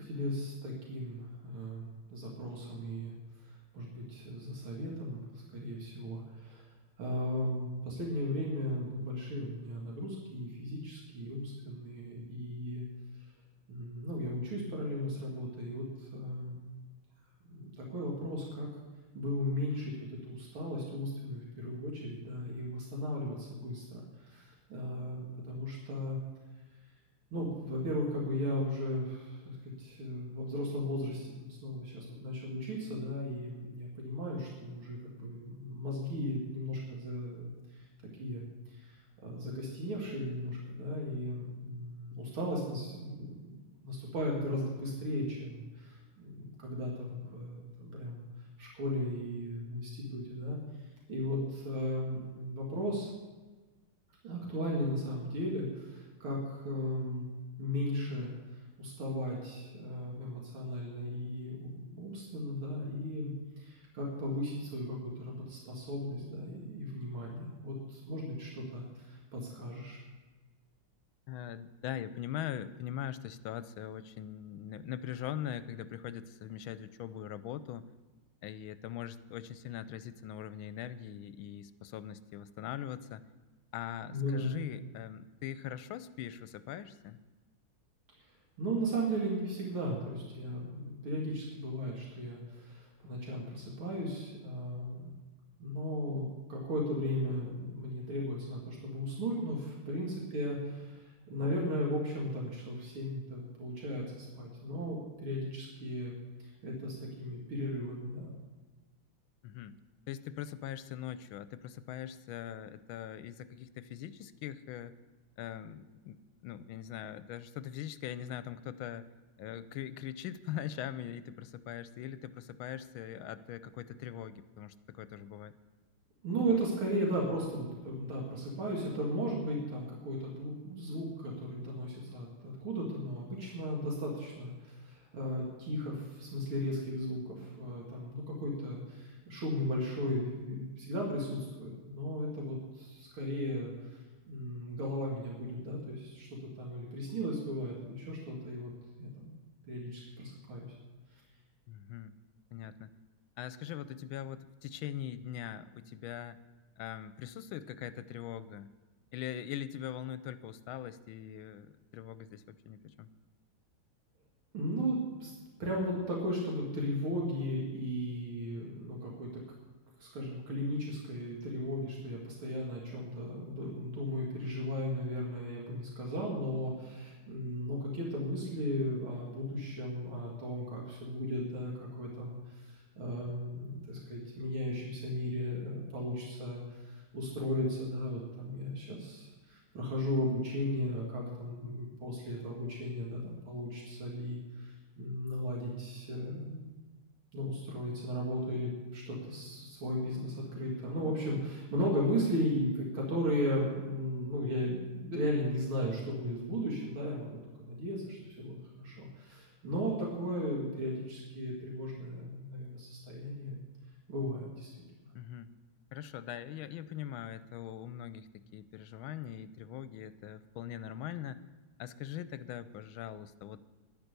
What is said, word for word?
к тебе с таким, э, запросом и, может быть, за советом, скорее всего. А, последнее время большие у меня нагрузки и физические, и умственные, и, м, ну, я учусь параллельно с работой. И вот, э, такой вопрос, как бы уменьшить вот эту усталость умственную в первую очередь, да, и восстанавливаться быстро. А, потому что, ну, во-первых, как бы я уже, так сказать, э, во взрослом возрасте снова сейчас вот начал учиться, да, и я понимаю, что уже как бы мозги немножко за такие а, закостеневшие немножко, да, и м, усталость нас, наступает гораздо быстрее, чем м, когда-то в, там прям в школе и в институте, да. И вот э, вопрос актуальный на самом деле, как э, меньше уставать э, эмоционально и умственно, да, и как повысить свою какую-то работоспособность, да, и, и внимание. Вот, может быть, что-то подскажешь? Э, да, я понимаю понимаю, что ситуация очень на напряженная, когда приходится совмещать учебу и работу, и это может очень сильно отразиться на уровне энергии и способности восстанавливаться. А Да. скажи, эм, ты хорошо спишь, высыпаешься? Ну, на самом деле, не всегда. То есть я периодически бывает, что я по ночам просыпаюсь, а, но какое-то время мне требуется на то, чтобы уснуть. Но, в принципе, наверное, в общем, там часов семь так получается спать, но периодически это с такими перерывами, да. Мгм. То есть ты просыпаешься ночью, а ты просыпаешься это из-за каких-то физических, э, эм, ну, я не знаю, это что-то физическое, я не знаю, там кто-то э, кри- кричит по ночам, и ты просыпаешься, или ты просыпаешься от э, какой-то тревоги, потому что такое тоже бывает. Ну, это скорее, да, просто вот, э, да, просыпаюсь. Это может быть там какой-то дву- звук, который доносится от- откуда-то, но обычно достаточно э, тихо, в смысле резких звуков. Э, там, ну, какой-то шум небольшой всегда присутствует, но это вот скорее м, голова меня будет, да, то есть что-то там или приснилось бывает, или еще что-то, и вот я там периодически просыпаюсь. Мгм. Понятно. А скажи, вот у тебя вот в течение дня у тебя ам, присутствует какая-то тревога? Или, или тебя волнует только усталость, и э, тревога здесь вообще ни при чем? Ну, с прям вот такой, чтобы тревоги и, ну, какой-то, к скажем, клинической тревоги, что я постоянно о чем то думаю, переживаю, наверное, я бы не сказал, но, м, ну, какие-то мысли о будущем, о том, как все будет, да, как в этом, ам, так сказать, меняющемся мире, э, получится устроиться, да. Вот там я сейчас прохожу обучение, а как там после этого обучения, да, там получится ли м, наладить, э, ну, устроиться на работу или что-то, с- свой бизнес открыть. Там. Ну, в общем, много мыслей, к- которые, м, ну, я реально не знаю, что будет в будущем, да, я могу только надеяться, что все будет хорошо. Но такое периодически тревожное, наверное, состояние бывает действительно. Мгм. Хорошо, да, я, я понимаю, это у у многих такие переживания и тревоги, это вполне нормально. А скажи тогда, пожалуйста, вот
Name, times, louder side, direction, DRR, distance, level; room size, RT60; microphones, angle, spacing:
voice 1, 0.0-1.8 2.1-3.1 3.7-6.7 7.0-12.8 13.7-16.6 17.5-18.7 19.1-26.2 27.3-37.8 38.2-39.0 39.2-48.3 48.6-50.6 51.1-53.1 54.2-57.3 57.6-70.0 84.1-84.5 88.6-95.1 95.6-106.1 106.4-108.3 126.2-148.7 149.0-149.3 149.7-150.7 164.5-165.3 165.6-169.3 170.0-196.6 197.3-213.6 214.1-214.7, equal, 85° right, -2 dB, 3.0 m, -36 dB
voice 2, 71.3-77.9 78.4-83.3 83.7-87.2 109.4-109.8 110.1-114.9 115.4-119.1 119.4-125.5 151.7-152.1 152.5-152.9 153.4-156.4 156.8-158.7 159.1-163.1 215.1-215.5 215.9-221.4 221.8-223.6, left 11 dB, 80° left, 14 dB, 1.4 m, -42 dB
11.0 x 10.5 x 6.7 m, 1.3 s
omnidirectional pair, 2.3 m